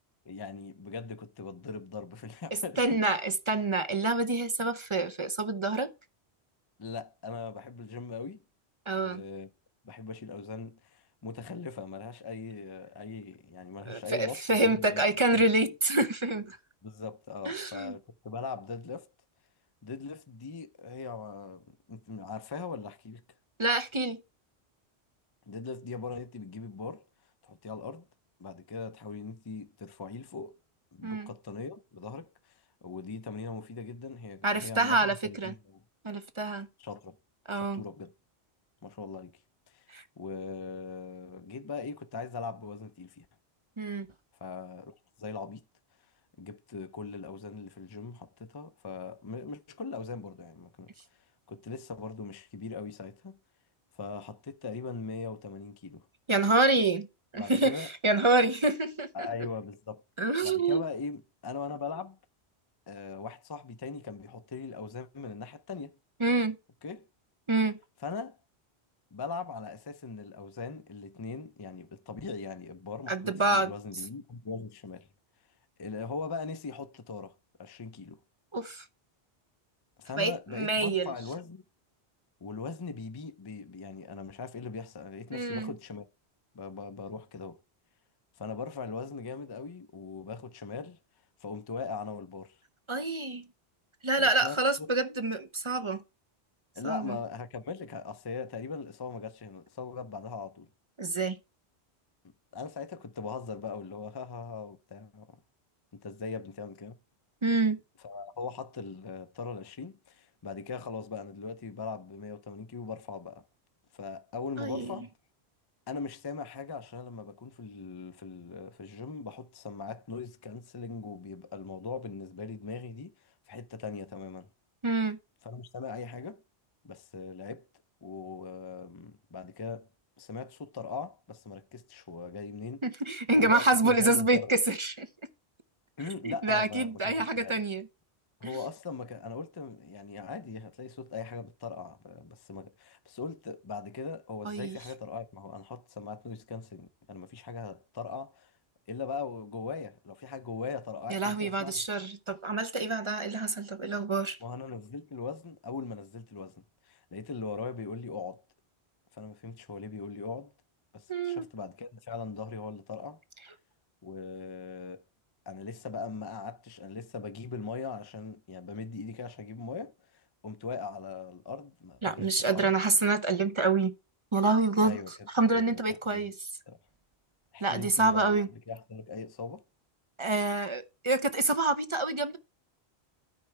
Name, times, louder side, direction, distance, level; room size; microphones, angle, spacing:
voice 1, 0.3-2.8 6.8-8.4 9.0-9.5 9.8-15.1 15.3-15.4 16.8-19.1 19.8-23.2 25.5-27.0 27.4-28.1 28.4-30.6 30.9-32.5 32.8-35.8 36.8-37.2 37.5-38.1 38.8-39.3 39.7-39.8 40.2-43.3 44.4-45.6 46.4-50.9 51.5-53.4 53.9-56.1 57.3-57.9 59.1-60.0 60.4-62.2 62.9-66.0 66.8-67.1 68.0-68.4 69.1-75.1 75.8-77.3 77.6-78.2 80.0-81.6 82.4-86.1 86.5-87.6 88.4-91.0 91.4-92.6 94.2-94.9 96.8-100.7 102.5-105.4 105.9-107.0 108.0-113.4 113.9-115.1 115.9-123.1 123.5-124.5 125.4-126.4 126.8-127.7 128.0-129.9 130.2-132.8 133.4-134.5 136.0-137.6 138.4-148.5 148.9-151.8 154.4-158.4 159.1-160.5 160.9-163.2 164.0-165.0 165.5-172.3 172.5-172.7 174.8-176.3 176.7-176.8 177.5-179.6, left 5 dB, 30° left, 0.5 m, -40 dB
voice 2, 2.5-5.9 8.9-9.2 13.9-16.6 17.5-17.9 23.6-24.2 31.0-31.3 34.4-35.5 36.0-36.7 37.5-37.8 39.9-40.0 43.8-44.1 56.3-57.1 57.3-59.3 60.2-60.8 66.2-66.6 67.5-67.8 73.1-73.7 78.5-78.8 80.2-81.1 85.3-85.7 92.9-93.4 94.0-96.0 96.8-97.2 101.0-101.4 107.4-107.8 114.6-114.9 124.8-125.2 132.8-135.1 136.2-137.9 138.4-138.6 144.4-144.8 151.1-154.4 161.1-161.4 172.0-173.9 174.3-175.0 175.3-176.5 177.6-178.5 180.2-182.4, right 2 dB, 35° right, 0.6 m, -27 dB
13.5 x 4.6 x 3.2 m
omnidirectional pair, 1.1 m